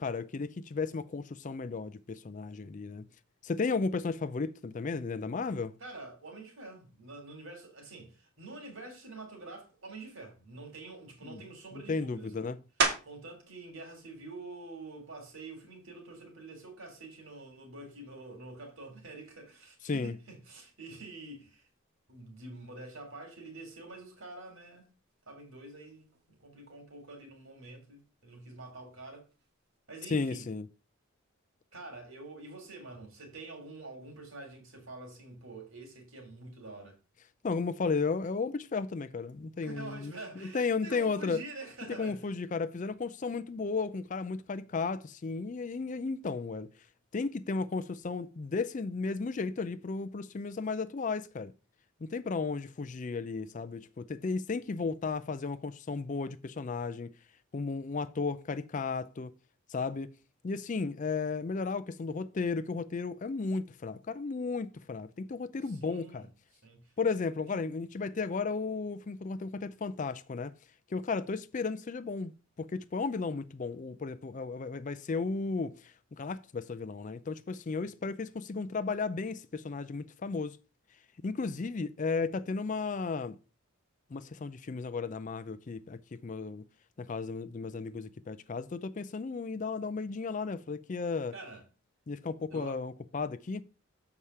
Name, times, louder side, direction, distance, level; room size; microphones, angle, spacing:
voice 1, 0.0-3.0 3.4-5.7 11.2-11.4 11.7-12.6 19.8-20.2 30.1-30.7 37.4-40.1 40.4-41.5 42.0-46.7 47.1-51.5 52.0-57.1 57.5-59.3 59.7-60.1 60.4-66.3 67.0-70.5 70.9-72.3 72.6-80.6 81.2-83.4 84.1-86.6 87.0-91.3 92.1-93.6, left 4 dB, 35° left, 0.4 m, -34 dB
voice 2, 5.8-12.6 13.0-21.7 22.1-24.9 25.3-26.1 26.4-29.2 29.9-30.4 31.7-36.9 39.6-42.4 65.7-66.3 66.6-66.8 91.3-91.6 92.5-92.8, right 2 dB, 65° right, 3.0 m, -47 dB
sound 1, 12.8-13.4 14.0-18.4 18.9-24.1 24.3-30.0, right 4 dB, 50° right, 1.7 m, -40 dB
7.3 x 4.8 x 5.5 m
head